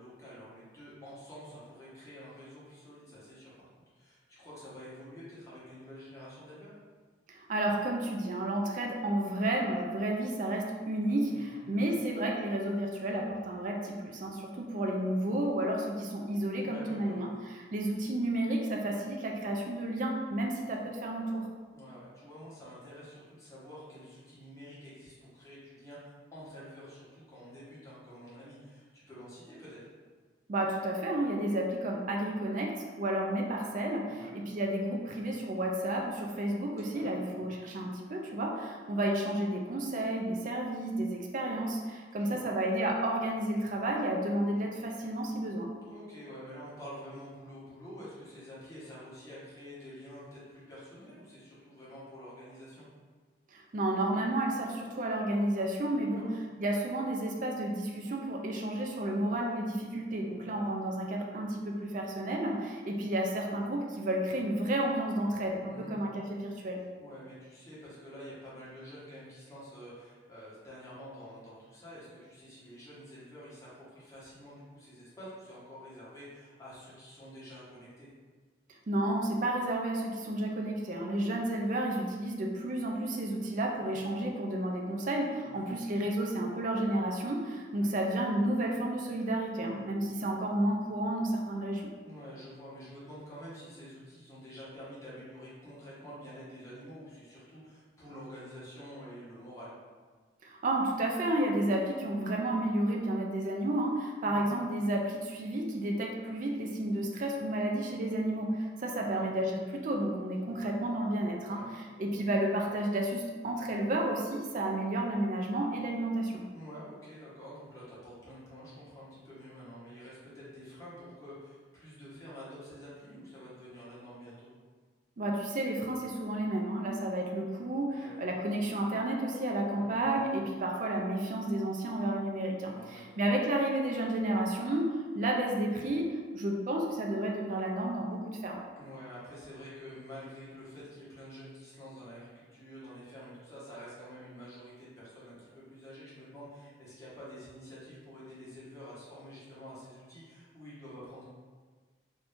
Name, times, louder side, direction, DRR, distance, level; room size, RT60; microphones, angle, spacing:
voice 1, 0.0-6.7 11.3-11.6 16.6-17.2 21.7-29.9 34.0-34.4 36.9-37.5 42.3-42.6 45.9-52.9 56.0-56.3 60.3-60.6 65.6-65.9 67.0-78.1 83.7-84.3 85.4-85.8 89.5-89.8 92.0-99.7 104.2-104.6 108.9-109.3 110.4-110.7 111.5-111.7 116.5-124.5 127.9-128.2 129.7-130.2 132.6-133.1 138.8-151.2, equal, 20° left, -9 dB, 1.1 m, -48 dB
voice 2, 7.3-17.3 17.7-21.5 30.5-45.7 53.5-66.8 78.9-91.9 100.4-111.6 112.0-116.4 125.2-138.6, right 1 dB, 50° right, 0 dB, 0.4 m, -31 dB
2.7 x 2.5 x 3.4 m, 1.5 s
head